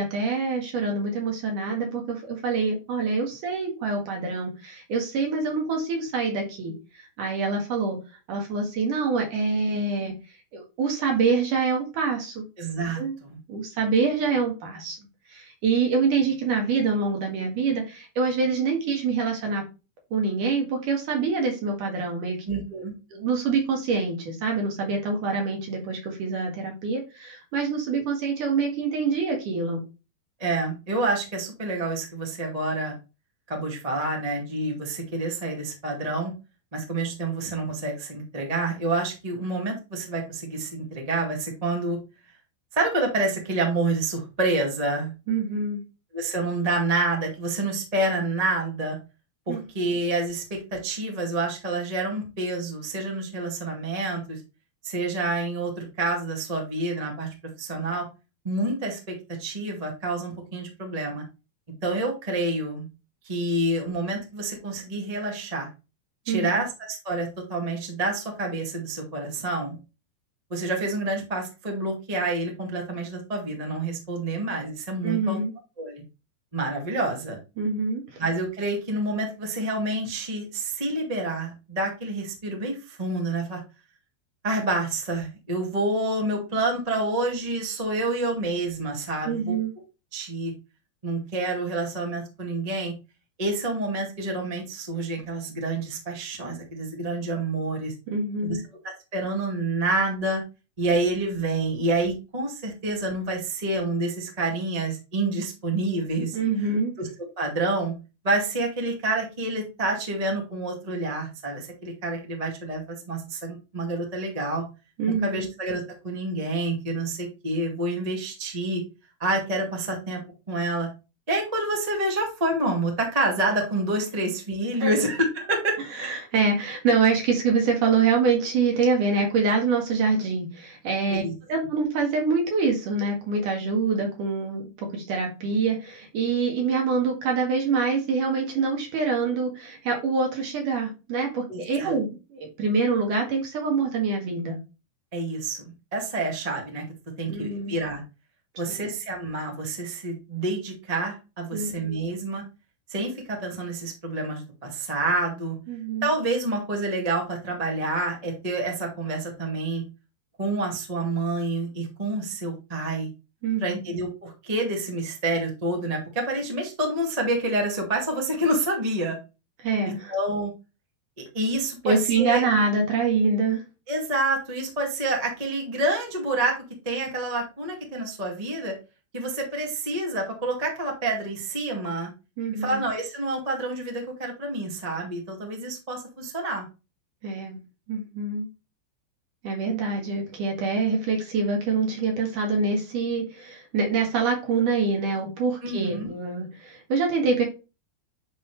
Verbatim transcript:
Até chorando, muito emocionada, porque eu fa eu falei: "Olha, eu sei qual é o padrão, eu sei, mas eu não consigo sair daqui". Aí ela falou ela falou assim: "Não, eh, eu o saber já é um passo, né, Exato. o saber já é um passo". E eu entendi que na vida, ao longo da minha vida, eu às vezes nem quis me relacionar com ninguém, porque eu sabia desse meu padrão, meio que Uhum. no subconsciente, sabe, eu não sabia tão claramente depois que eu fiz a terapia, mas no subconsciente eu meio que entendi aquilo. É, eu acho que é super legal isso que você agora acabou de falar, né, de você querer sair desse padrão, mas que ao mesmo tempo você não consegue se entregar. Eu acho que o momento que você vai conseguir se entregar vai ser quando sabe quando aparece aquele amor de surpresa? Uhum. Você não dá nada, que você não espera nada, Hum. porque as expectativas eu acho que elas geram um peso, seja nos relacionamentos, seja em outro caso da sua vida, na parte profissional, muita expectativa causa um pouquinho de problema. Então eu creio que o momento que você conseguir relaxar, Hum. tirar essa história totalmente da sua cabeça e do seu coração, você já fez um grande passo que foi bloquear ele completamente da tua vida, não responder mais, isso é muito Uhum. autocontrole. Maravilhosa. Uhum. Mas eu creio que no momento que você realmente se liberar, dar aquele respiro bem fundo, né, falar: "Ai basta, eu vou meu plano para hoje sou eu e eu mesma, sabe, vou Uhum. curtir, não quero relacionamento com ninguém", esse é o momento que geralmente surgem aquelas grandes paixões, aqueles grandes amores, que Uhum. você não está esperando nada, e aí ele vem. E aí com certeza não vai ser um desses carinhas indisponíveis Uhum. do seu padrão, vai ser aquele cara que ele tá te vendo com outro olhar, sabe, vai ser aquele cara que ele vai te olhar e falar assim: "Nossa, essa é uma garota legal, nunca vejo Uhum. essa garota com ninguém, que não sei o quê, vou investir, ai quero passar tempo com ela". E aí quando você vê já foi meu amor, tá casada com dois, três filhos. É, não, acho que isso que você falou realmente tem a ver, né, cuidar do nosso jardim. Eh, tô Isso. tentando fazer muito isso, né, com muita ajuda, com um pouco de terapia, e e me amando cada vez mais e realmente não esperando, eh, o outro chegar, né, porque Exato. eu, em primeiro lugar, tenho que ser o amor da minha vida. É isso. Essa é a chave, né, que tu tem que Uhum. virar. Você Sim. se amar, você se dedicar a você Uhum. mesma, sem ficar pensando nesses problemas do passado. Uhum. Talvez uma coisa legal para trabalhar é ter essa conversa também com a sua mãe e com o seu pai, para Uhum. entender o porquê desse mistério todo, né, porque aparentemente todo mundo sabia que ele era seu pai, só você que não sabia. É. Então, e e isso Eu pode fui ser enganada, traída. Exato, isso pode ser aquele grande buraco que tem, aquela lacuna que tem na sua vida, que você precisa para colocar aquela pedra em cima, e falar: Uhum. "Não, esse não é o padrão de vida que eu quero para mim", sabe. Então talvez isso possa funcionar. É. Uhum. É verdade, fiquei até reflexiva que eu não tinha pensado nesse ne nessa lacuna aí, né, o porquê. Uhum. Hã, eu já tentei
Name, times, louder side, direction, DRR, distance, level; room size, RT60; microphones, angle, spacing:
voice 1, 0.0-8.0 8.3-10.2 10.5-12.4 13.0-13.2 13.5-15.0 15.3-19.6 20.1-22.4 22.7-22.8 23.1-29.8 45.3-45.8 49.5-49.6 66.3-66.6 75.0-75.5 77.6-78.2 89.2-89.7 98.1-98.6 106.3-106.9 115.0-115.5 124.8-124.9 126.0-131.2 131.5-144.6 147.3-147.8 148.7-148.9 151.5-151.7 155.7-156.1 163.4-163.8 169.6-170.1 171.8-173.6 182.4-182.8 187.2-187.6 187.9-188.5 189.4-197.5, right 4 dB, 55° right, 1 dB, 3.1 m, -25 dB
voice 2, 12.6-13.4 22.4-22.9 30.4-32.9 33.5-36.3 36.7-42.0 42.7-45.1 46.1-49.0 49.5-54.4 54.8-57.3 57.6-58.0 58.4-61.2 61.8-62.9 63.2-65.7 66.2-69.8 70.5-75.4 75.8-76.0 76.5-77.4 78.2-83.6 84.4-89.6 90.1-90.5 91.0-92.9 93.4-97.9 98.4-98.6 99.1-100.4 100.8-106.4 107.0-107.1 107.4-107.9 108.2-114.6 115.1-118.8 119.2-120.2 120.5-120.9 121.3-125.8 126.3-126.4 131.1-131.3 141.5-141.9 145.1-146.8 147.2-148.0 148.6-152.4 152.9-155.6 156.0-159.8 160.4-163.1 163.6-169.2 170.1-170.5 171.2-172.4 173.9-176.6 176.8-178.7 179.1-182.1 182.5-186.6 195.6-196.1, right 2 dB, 20° right, 0 dB, 1.0 m, -28 dB
9.8 x 4.2 x 3.3 m, 0.29 s
omnidirectional pair, 4.7 m